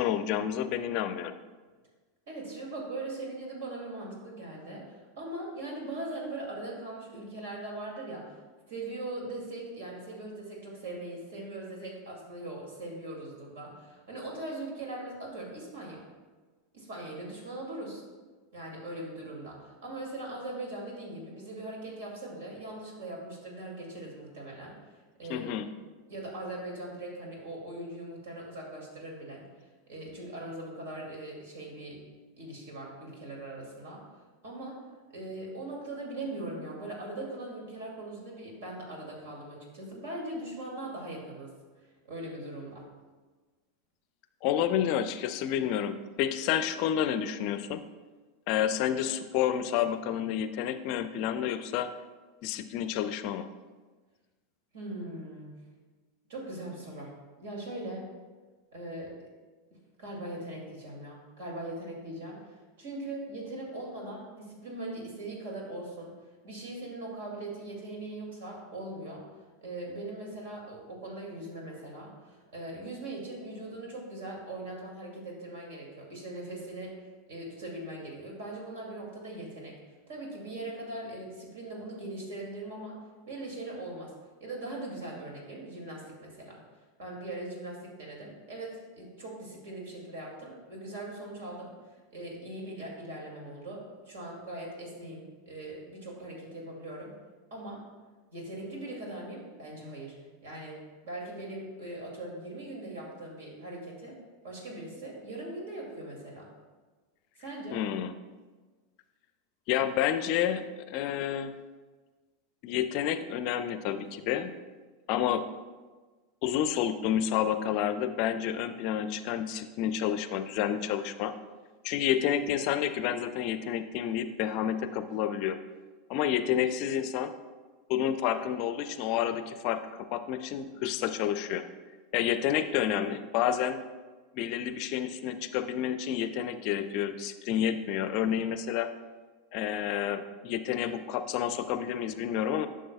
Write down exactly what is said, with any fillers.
olacağımıza ben inanmıyorum. Evet, şimdi bak böyle söyleyince de bana bir mantıklı geldi. Ama yani bazen böyle arada kalmış ülkelerde vardır ya. Seviyor desek yani seviyoruz desek çok sevmeyiz. Sevmiyoruz desek aslında yok seviyoruzdur da. Hani o tarz ülkeler mesela atıyorum İspanya. İspanya'yla düşman oluruz. Yani öyle bir durumda. Ama mesela Azerbaycan dediğin gibi bize bir hareket yapsa bile yanlışlıkla yapmıştır der geçeriz muhtemelen. Hı Ee, hı. Ya da Azerbaycan direkt hani o oyuncuyu muhtemelen uzaklaştırır bile. E, çünkü aramızda bu kadar e, şey bir ilişki var ülkeler arasında. Ama e, o noktada bilemiyorum ya. Böyle arada kalan ülkeler konusunda bir ben de arada kaldım açıkçası. Bence düşmanlığa daha yakınız. Öyle bir durumda. Olabilir, açıkçası bilmiyorum. Peki sen şu konuda ne düşünüyorsun? Ee, sence spor müsabakalarında yetenek mi ön planda, yoksa disiplini çalışma mı? Hmm. Çok güzel bir soru. Ya şöyle, e, galiba yetenek diyeceğim ya. Galiba yetenek diyeceğim. Çünkü yetenek olmadan disiplin bence istediği kadar olsun. Bir şey senin o kabiliyetin, yeteneğin yoksa olmuyor. E, benim mesela o, o konuda yüzme mesela. E, yüzme için vücudunu çok güzel oynatman, hareket ettirmen gerekiyor. İşte nefesini e, tutabilmen gerekiyor. Bence bunlar bir noktada yetenek. Tabii ki bir yere kadar e, disiplinle bunu geliştirebilirim ama belli şeyler olmaz. Ya da daha da güzel bir örnek vereyim. Jimnastik mesela. Ben bir ara jimnastik denedim. Evet, e, çok disiplinli bir şekilde yaptım ve güzel bir sonuç aldım. E, iyi bir iler- ilerlemem oldu. Şu an gayet esneyim. E, birçok hareket yapabiliyorum. Ama yetenekli biri kadar mıyım? Bence hayır. Yani belki benim e, atıyorum yirmi günde yaptığım bir hareketi başka birisi yarım günde yapıyor mesela. Sence? Hmm. Ya bence e, yetenek önemli tabii ki de. Ama uzun soluklu müsabakalarda bence ön plana çıkan disiplini çalışma, düzenli çalışma. Çünkü yetenekli insan diyor ki ben zaten yetenekliyim deyip vehamete kapılabiliyor. Ama yeteneksiz insan bunun farkında olduğu için o aradaki farkı kapatmak için hırsla çalışıyor. Ya yetenek de önemli. Bazen belirli bir şeyin üstüne çıkabilmen için yetenek gerekiyor, disiplin yetmiyor. Örneğin mesela eee yeteneğe bu kapsama sokabilir miyiz bilmiyorum ama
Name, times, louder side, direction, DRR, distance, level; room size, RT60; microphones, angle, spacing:
voice 1, 0.0-1.3 25.3-25.7 44.4-47.8 48.5-51.9 52.4-53.5 107.7-108.1 109.7-111.5 112.6-114.5 115.1-115.5 116.4-121.3 121.8-125.6 126.1-127.3 127.9-131.7 132.1-133.8 134.3-138.9 139.5-142.7, left 10 dB, 50° left, 12 dB, 0.4 m, -29 dB
voice 2, 2.3-8.4 8.7-16.1 16.7-18.0 18.5-24.7 25.2-25.5 26.1-29.5 29.9-32.0 32.4-34.0 34.4-34.8 35.1-41.5 41.8-42.9 54.7-55.6 56.3-58.1 58.7-59.2 60.0-62.4 62.8-66.1 66.4-69.2 69.6-77.0 77.3-79.8 80.1-84.1 84.4-86.6 87.0-91.7 92.1-97.1 97.5-97.8 98.3-104.2 104.4-106.5 107.4-107.9, right 2 dB, 65° right, -1 dB, 2.3 m, -40 dB
11.5 x 6.3 x 2.3 m, 1.3 s
figure-of-eight pair, 85°, 0 cm